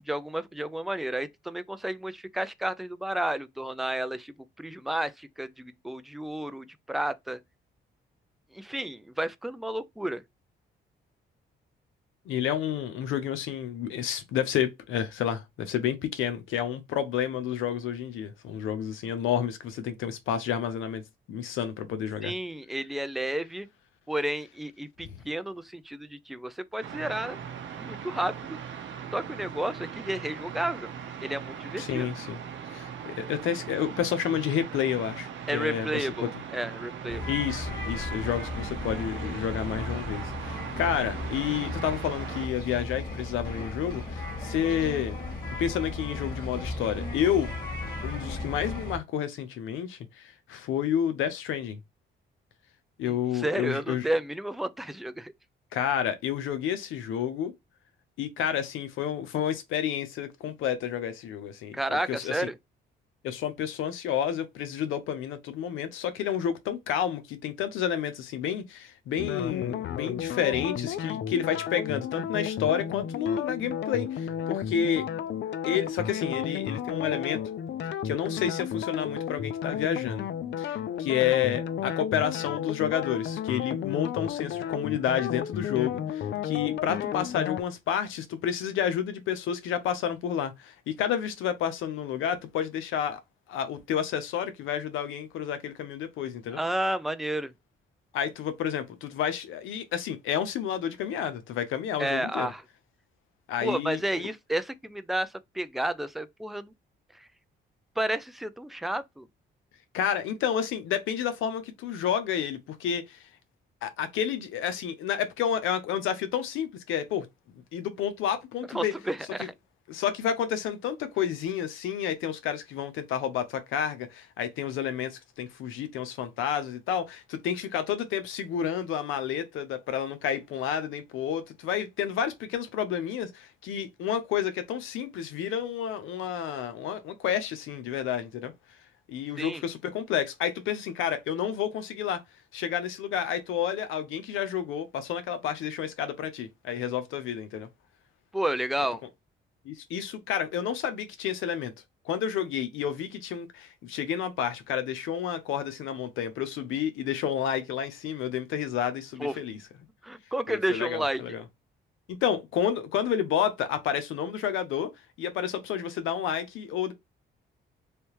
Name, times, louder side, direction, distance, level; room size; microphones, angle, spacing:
voice 1, 0.1-7.4 8.5-10.2 22.2-23.7 24.1-27.4 27.8-28.4 29.1-30.9 31.2-32.1 35.5-37.2 53.1-55.3 61.7-62.5 96.5-97.5 102.0-102.6 103.6-106.7 107.1-107.3 108.0-109.3 118.7-119.5 139.4-139.6 148.3-149.0 159.2-159.4 160.0-161.4, right 1 dB, ahead, 0.4 m, -31 dB
voice 2, 12.3-21.0 21.3-22.3 25.0-25.2 31.8-32.4 32.7-36.3 37.3-45.2 45.6-47.5 48.0-51.8 53.0-54.1 55.7-57.5 58.2-61.8 62.1-62.5 63.2-75.1 75.6-77.4 78.0-80.3 80.6-93.2 93.5-96.6 98.1-102.5 103.5-104.3 109.9-113.2 113.8-117.3 117.7-118.9 119.9-138.5 139.1-142.2 142.5-147.7 149.6-151.7 152.0-159.6 160.5-161.4 162.2-164.9 165.2-166.9, left 9 dB, 85° left, 0.8 m, -30 dB
sound 1, 26.8-42.5, right 8 dB, 70° right, 0.7 m, -40 dB
sound 2, 37.1-49.0, left 2 dB, 20° left, 2.0 m, -35 dB
sound 3, 69.2-87.6, left 9 dB, 60° left, 0.5 m, -33 dB
3.4 x 2.8 x 2.9 m
cardioid pair, 90°, 20 cm